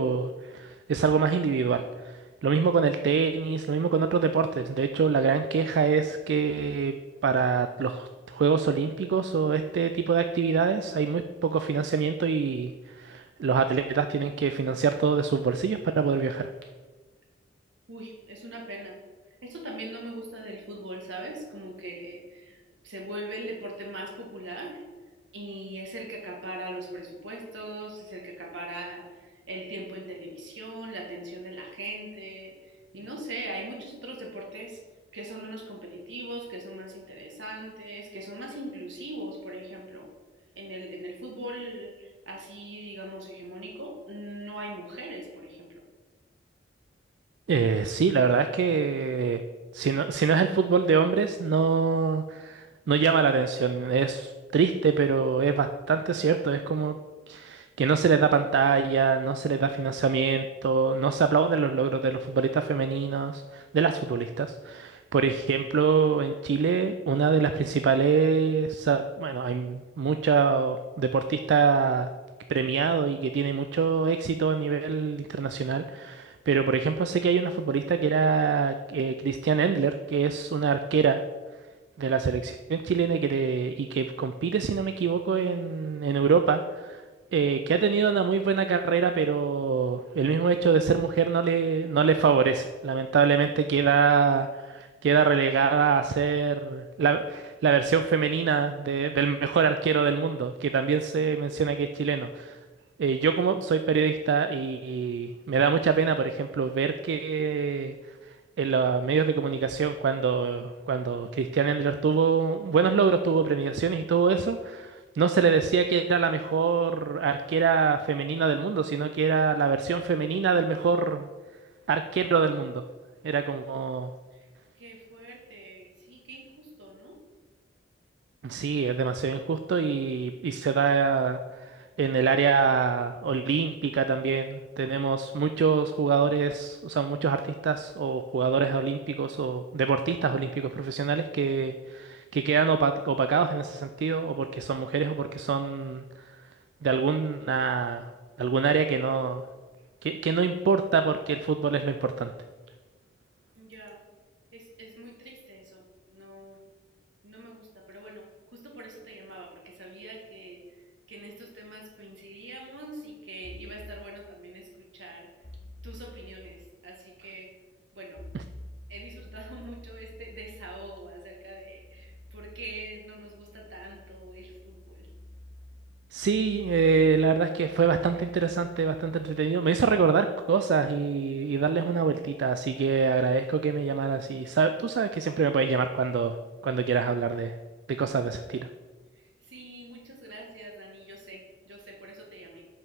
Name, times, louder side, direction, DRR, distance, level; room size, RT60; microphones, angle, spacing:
voice 1, 0.0-6.9 7.2-16.5 47.5-49.4 49.7-57.0 57.3-72.1 72.5-81.2 82.0-87.0 87.3-102.6 103.0-107.9 108.3-121.3 121.9-122.8 123.2-124.1 128.4-146.0 146.8-148.0 148.4-149.4 150.0-152.3 168.3-168.4 176.1-186.4 186.6-187.6 188.0-188.7, right 5 dB, 65° right, 9 dB, 0.3 m, -25 dB
voice 2, 17.9-18.9 19.4-24.8 25.3-32.5 32.9-34.8 35.1-40.1 40.5-45.8 124.8-127.2 153.6-154.0 154.5-155.8 156.1-156.6 157.2-158.2 158.5-160.6 161.1-164.7 164.9-165.3 165.8-167.5 167.9-168.2 168.9-175.1 189.5-192.7, right 1 dB, 90° right, 0 dB, 1.6 m, -41 dB
sound 1, 163.4-163.9 165.4-166.4 168.2-179.5, left 1 dB, 40° left, 1.4 m, -49 dB
5.6 x 5.4 x 6.1 m, 1.3 s
head